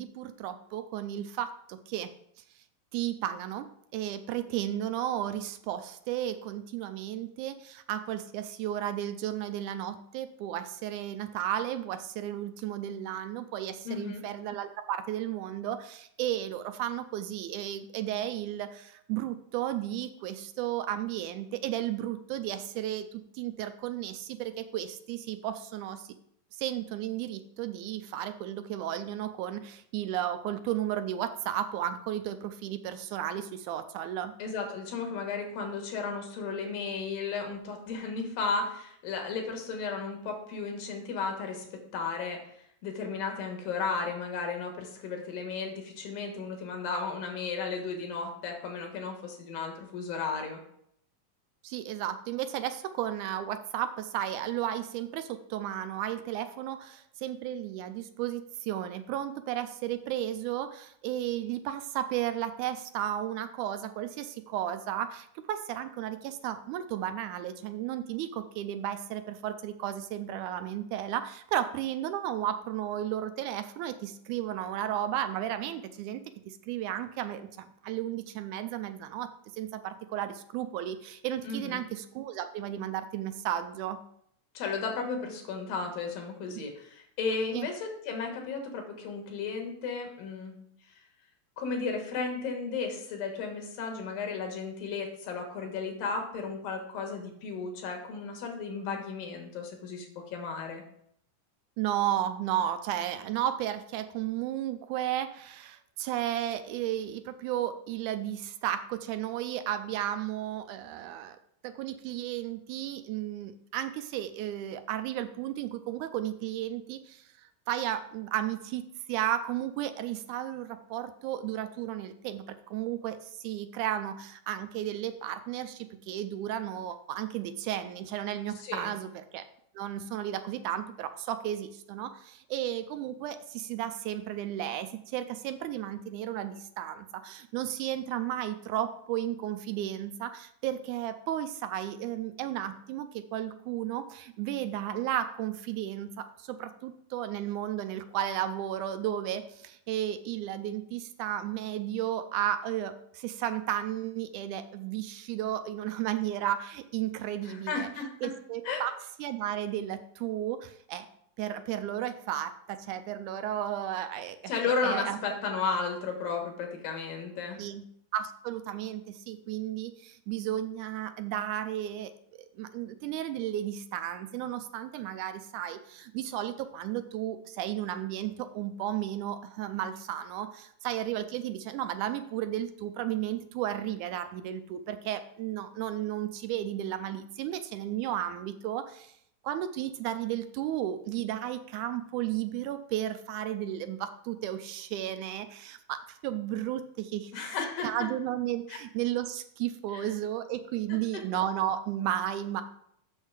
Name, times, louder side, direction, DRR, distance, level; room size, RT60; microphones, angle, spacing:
voice 1, 0.0-2.1 2.9-26.1 26.5-34.3 51.6-76.2 76.5-84.0 87.5-87.7 101.8-111.4 111.6-118.8 119.1-129.4 129.8-157.9 158.2-158.9 159.2-161.1 161.4-164.4 164.6-165.2 167.6-167.8 168.1-172.1 172.6-189.1 189.4-197.5 197.8-202.6, right 12 dB, 80° right, 9 dB, 1.8 m, -33 dB
voice 2, 13.8-14.2 34.4-50.6 81.4-81.8 84.5-90.6 91.6-100.8 128.6-128.9 157.4-158.3 158.6-158.8 164.5-167.6 197.3-197.9 198.7-198.8 199.9-200.1 201.1-201.2, left 4 dB, 85° left, 3 dB, 3.2 m, -34 dB
6.5 x 6.4 x 4.7 m, 0.69 s
omnidirectional pair, 3.9 m